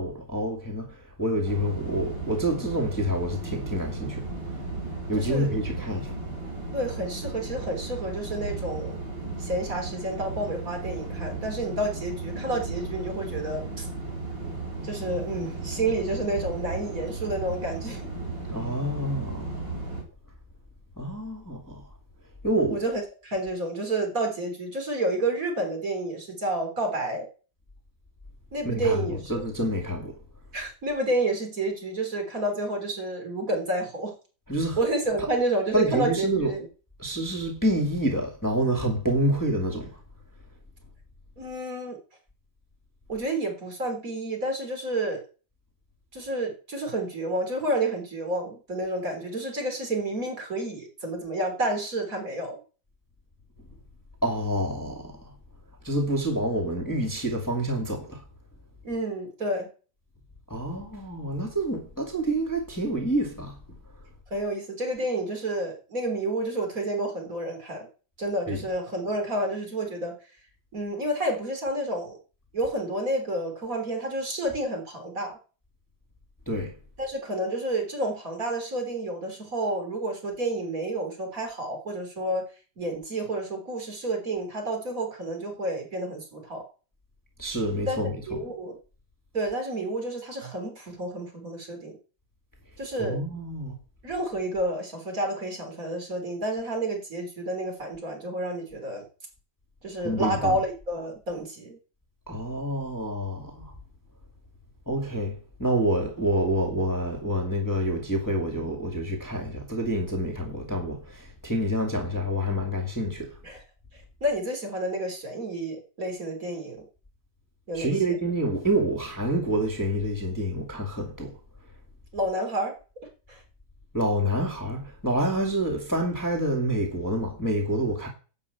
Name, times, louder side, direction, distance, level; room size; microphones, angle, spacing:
voice 1, 0.0-4.6 5.1-6.2 18.5-19.8 21.0-21.9 22.4-22.8 28.6-30.2 34.5-34.8 35.2-35.3 35.7-36.5 37.0-40.0 54.2-55.3 55.8-58.2 60.5-63.6 68.5-68.6 76.5-76.8 87.4-88.4 93.0-93.7 100.0-100.6 102.3-103.7 104.9-113.4 117.7-121.4 123.9-128.1, right 1 dB, 10° left, 2.1 m, -27 dB
sound 1, 1.4-20.0, right 3 dB, 70° right, 5.0 m, -35 dB
voice 2, 5.2-5.6 6.7-9.0 9.4-13.9 14.8-18.0 22.7-27.3 28.5-29.4 30.5-34.2 34.8-36.7 41.4-42.0 43.1-45.2 46.1-52.6 58.8-59.7 64.3-67.9 68.2-70.2 70.7-72.2 72.5-75.4 77.0-82.5 82.8-86.6 87.9-88.0 88.3-88.8 89.3-91.9 92.8-93.2 94.0-99.0 99.8-101.8 113.4-113.6 114.2-116.9 117.7-118.2 122.1-122.8 123.3-123.4, right 1 dB, 45° right, 3.8 m, -30 dB
11.0 x 5.6 x 8.4 m
omnidirectional pair, 2.1 m